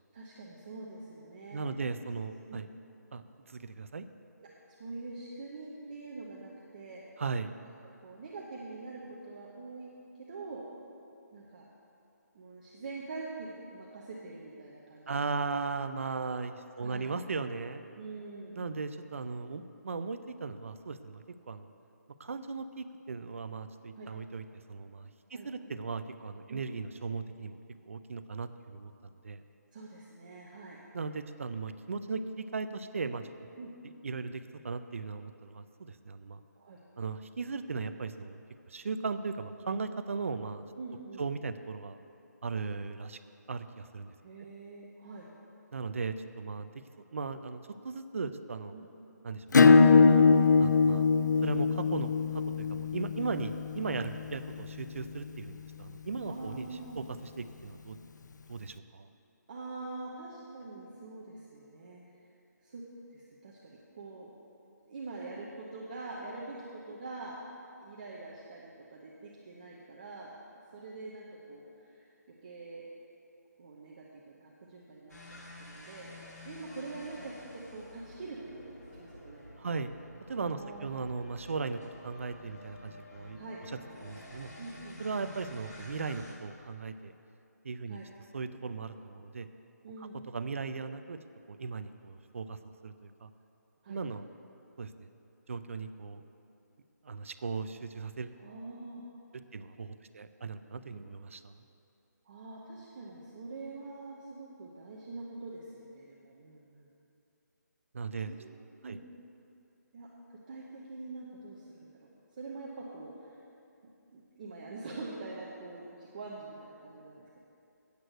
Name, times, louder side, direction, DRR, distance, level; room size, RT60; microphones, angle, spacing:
voice 1, 0.1-1.9 2.5-2.6 4.4-7.0 8.0-9.9 10.1-10.6 11.3-11.7 12.3-15.3 16.8-17.1 17.9-18.6 24.0-24.1 25.3-25.5 26.5-26.6 29.7-30.8 33.6-33.7 36.6-36.8 40.8-41.2 44.2-45.3 48.7-48.9 56.3-57.1 59.5-62.0 62.6-62.8 63.1-64.3 64.8-67.4 67.8-72.1 72.4-72.9 73.6-76.1 76.4-78.4 78.6-79.8 80.5-81.1 83.4-83.6 84.6-85.0 87.9-88.1 89.8-90.2 93.8-94.0 98.4-99.1 100.9-101.0 102.2-106.9 108.3-108.5 108.8-109.0 109.9-110.1 110.5-112.1 112.3-113.4 114.1-117.4, right 3 dB, 30° right, -4 dB, 0.8 m, -45 dB
voice 2, 1.5-2.7 3.1-4.1 7.2-7.6 15.1-17.8 18.6-21.7 22.2-27.6 27.8-28.9 29.2-29.4 30.9-33.5 34.0-36.4 37.0-38.4 38.7-40.6 41.2-42.0 42.4-43.2 43.5-44.1 44.4-44.5 45.7-46.8 47.1-48.8 49.2-49.9 50.6-51.1 51.4-56.7 57.0-58.0 58.5-59.1 79.6-79.9 80.3-83.4 83.7-84.5 85.0-87.1 87.6-88.0 88.3-89.5 90.3-91.2 91.5-93.3 93.9-94.2 94.8-95.1 95.5-96.2 97.0-98.3 99.5-101.6 107.9-108.3 108.8-109.0, right 4 dB, 50° right, 11 dB, 0.5 m, -37 dB
Acoustic guitar / Strum, 49.5-54.8, left 4 dB, 90° left, 0.5 m, -23 dB
sound 1, 75.1-86.4, left 1 dB, 70° left, 2.3 m, -50 dB
8.3 x 7.8 x 7.8 m, 2.7 s
hypercardioid pair, 175°, 9 cm